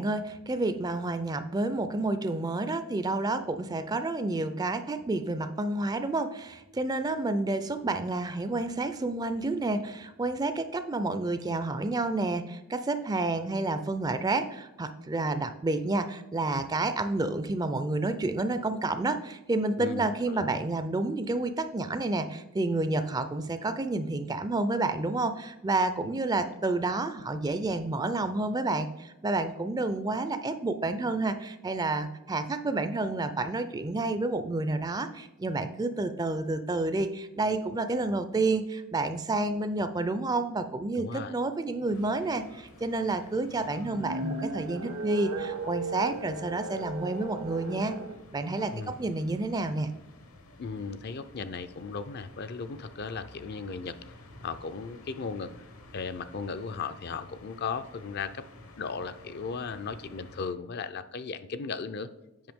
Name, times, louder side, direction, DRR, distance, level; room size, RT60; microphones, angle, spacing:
voice 1, 0.0-47.9 48.3-49.9, right 2 dB, 20° right, 11 dB, 0.4 m, -30 dB
voice 2, 19.8-20.6 40.9-41.4 48.7-48.9 50.6-54.0 54.4-55.5 55.9-58.4 58.8-62.1, left 5 dB, 45° left, 11 dB, 0.4 m, -36 dB
sound 1, 41.9-60.5, left 1 dB, 75° left, 1.1 m, -52 dB
sound 2, 43.8-48.2, right 2 dB, 70° right, 0.7 m, -36 dB
8.7 x 5.5 x 3.6 m, 1.0 s
head